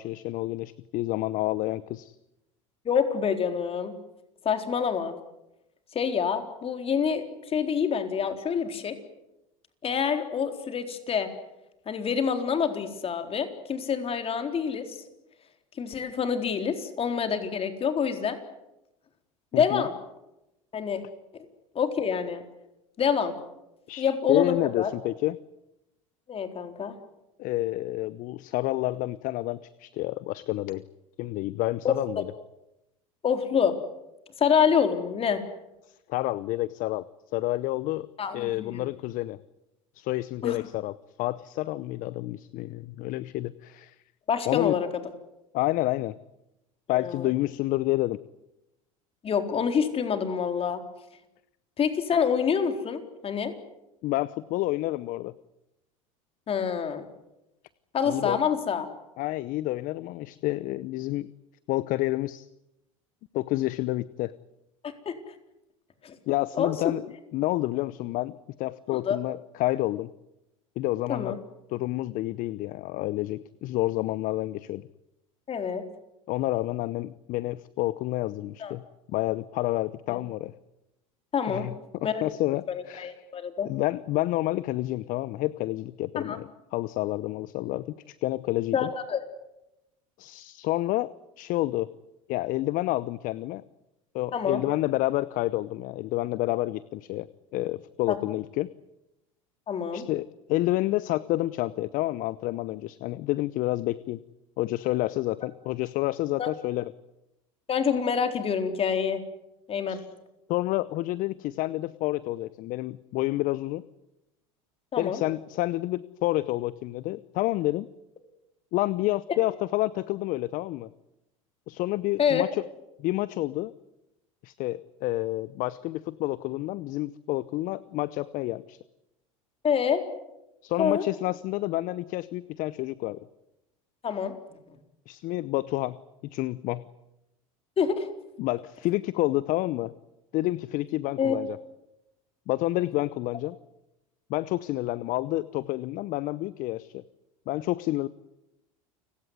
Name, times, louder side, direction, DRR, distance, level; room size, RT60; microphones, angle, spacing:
voice 1, 0.0-2.2 19.5-19.9 23.9-25.4 27.4-30.8 31.2-32.3 36.1-37.1 37.3-38.1 38.3-39.4 39.9-43.9 44.5-44.8 45.5-46.2 46.9-48.2 54.0-55.3 58.1-58.4 59.2-61.3 61.7-62.5 63.3-64.3 66.3-67.0 67.3-70.1 70.8-71.4 71.7-74.8 76.3-80.5 81.5-83.1 83.6-88.9 90.2-91.9 92.3-93.6 94.1-98.7 99.9-104.2 104.6-106.9 109.9-110.1 110.5-113.8 115.0-117.9 118.7-120.9 121.7-122.6 123.0-123.7 124.4-128.8 130.6-133.2 135.1-136.0 136.2-136.8 138.4-139.9 140.3-141.6 142.5-143.6 144.3-147.0 147.5-148.1, left 17 dB, 50° left, 18 dB, 0.8 m, -29 dB
voice 2, 2.8-3.9 4.4-5.1 5.9-9.0 9.8-11.3 11.9-14.9 15.8-18.4 19.5-19.9 20.7-21.0 21.7-22.4 23.0-23.3 24.0-24.9 26.3-27.0 31.8-31.9 33.2-33.8 34.4-35.4 38.2-38.9 40.4-40.6 44.3-44.9 46.9-47.3 49.2-50.8 51.8-53.5 56.5-57.0 57.9-58.9 64.8-65.1 66.0-66.2 66.6-66.7 68.9-69.2 71.1-71.4 75.5-75.8 78.6-78.7 80.1-80.2 81.3-81.7 82.0-82.2 82.7-83.7 86.2-86.4 88.7-89.2 94.3-94.6 98.1-98.2 99.7-100.0 106.4-106.5 107.7-109.2 109.7-110.0 114.9-115.2 122.2-122.4 129.6-130.0 130.8-131.1 134.0-134.8 137.8-138.1 141.2-141.4, left 7 dB, 35° left, 7 dB, 4.1 m, -27 dB
29.5 x 17.0 x 9.5 m, 0.91 s
hypercardioid pair, 80°, 17 cm